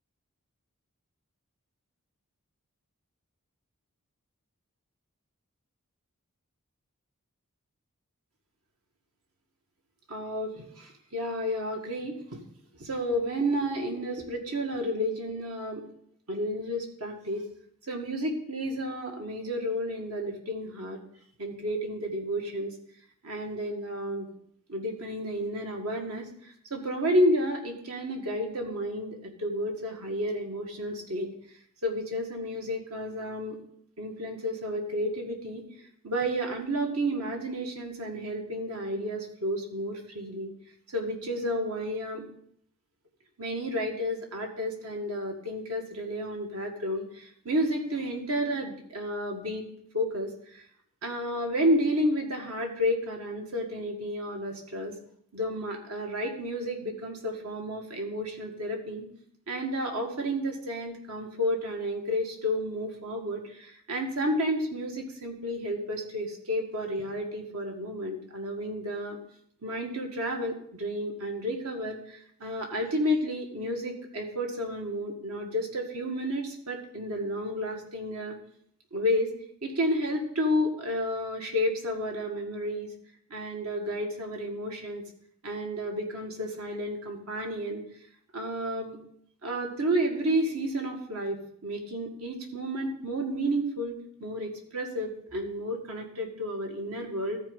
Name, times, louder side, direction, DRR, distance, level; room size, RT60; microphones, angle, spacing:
voice 1, 10.1-12.4 12.8-15.8 16.3-17.4 17.9-21.0 21.4-22.7 23.2-24.3 24.7-31.3 31.8-33.6 34.0-35.6 36.0-40.5 40.9-42.2 43.4-49.6 49.9-50.6 51.0-55.0 55.3-59.0 59.5-69.2 69.6-78.4 78.9-79.3 79.6-82.9 83.3-85.0 85.4-87.8 88.3-89.0 89.4-97.4, equal, 75° right, 2 dB, 1.9 m, -31 dB
14.0 x 4.7 x 5.4 m, 0.66 s
head